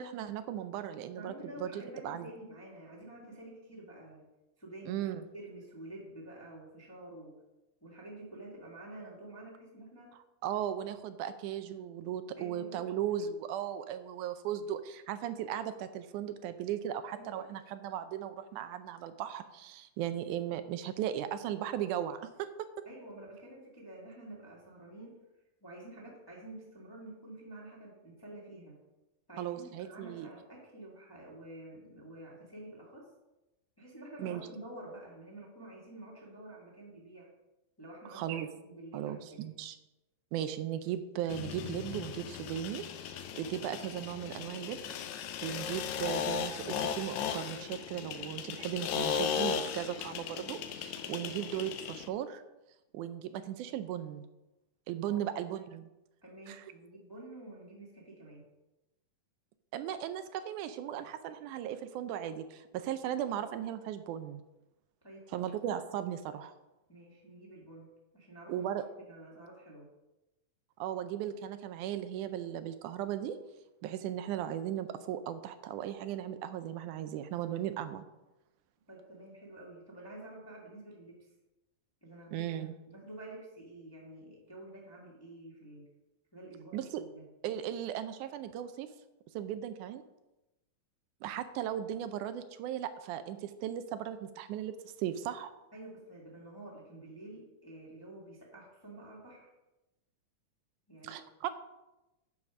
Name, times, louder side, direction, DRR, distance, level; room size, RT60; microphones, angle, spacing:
voice 1, 0.0-1.3 1.6-2.3 4.9-5.3 10.4-22.7 29.4-30.3 34.2-34.4 38.1-38.5 38.9-39.8 40.3-44.8 45.4-52.4 52.9-54.2 54.9-55.9 56.5-56.6 59.7-64.4 65.3-66.5 68.5-68.8 70.8-73.4 73.8-78.1 82.3-82.8 86.7-87.0 87.4-88.9 89.4-90.0 91.2-95.5 101.0-101.5, right 10 dB, 80° right, 10 dB, 2.0 m, -37 dB
voice 2, 1.1-4.3 4.6-5.0 5.3-7.4 7.8-10.1 12.4-12.8 17.1-17.4 22.8-25.2 25.6-28.8 29.3-33.1 33.8-37.3 37.8-39.5 51.0-51.4 55.0-55.3 56.2-58.5 65.0-65.5 66.9-68.7 69.1-69.9 78.9-81.3 82.0-82.5 82.9-85.9 86.3-87.3 95.7-99.5 100.9-101.2, right 1 dB, 10° left, -3 dB, 1.1 m, -49 dB
sound 1, 41.3-52.1, left 8 dB, 80° left, 1.9 m, -37 dB
9.6 x 4.9 x 6.0 m, 0.98 s
omnidirectional pair, 3.6 m